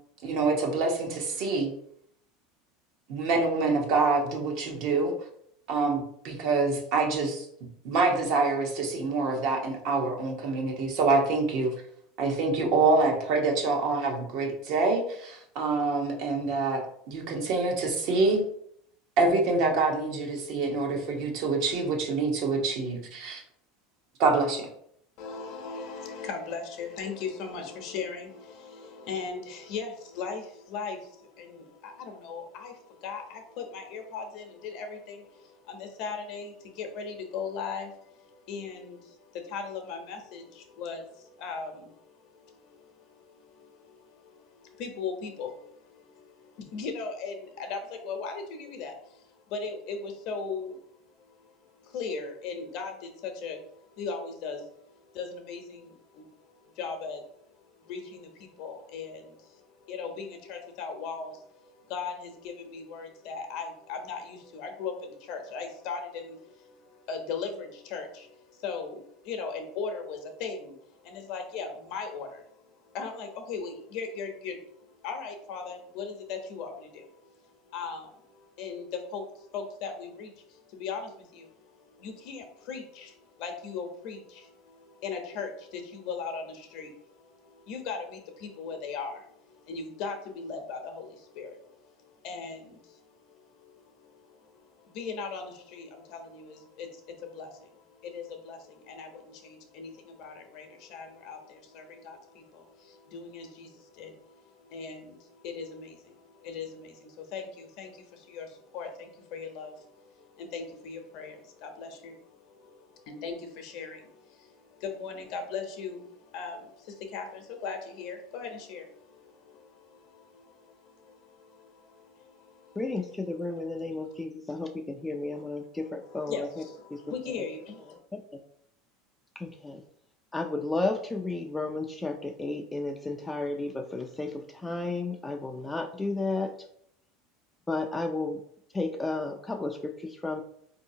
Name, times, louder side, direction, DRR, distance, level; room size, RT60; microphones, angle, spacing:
voice 1, 0.2-1.7 3.1-5.1 5.7-7.5 7.8-11.7 12.2-18.4 19.2-23.4 24.2-24.6, right 3 dB, 60° right, 2 dB, 0.9 m, -26 dB
voice 2, 25.2-122.8 125.3-125.4 126.0-128.0, left 5 dB, 60° left, 5 dB, 0.7 m, -39 dB
voice 3, 122.8-126.6 126.9-127.0 128.1-128.4 129.4-129.8 130.3-136.5 137.7-138.4 138.7-140.4, left 2 dB, 10° left, 4 dB, 0.3 m, -33 dB
3.9 x 2.7 x 2.7 m, 0.69 s
supercardioid pair, 105°, 0 cm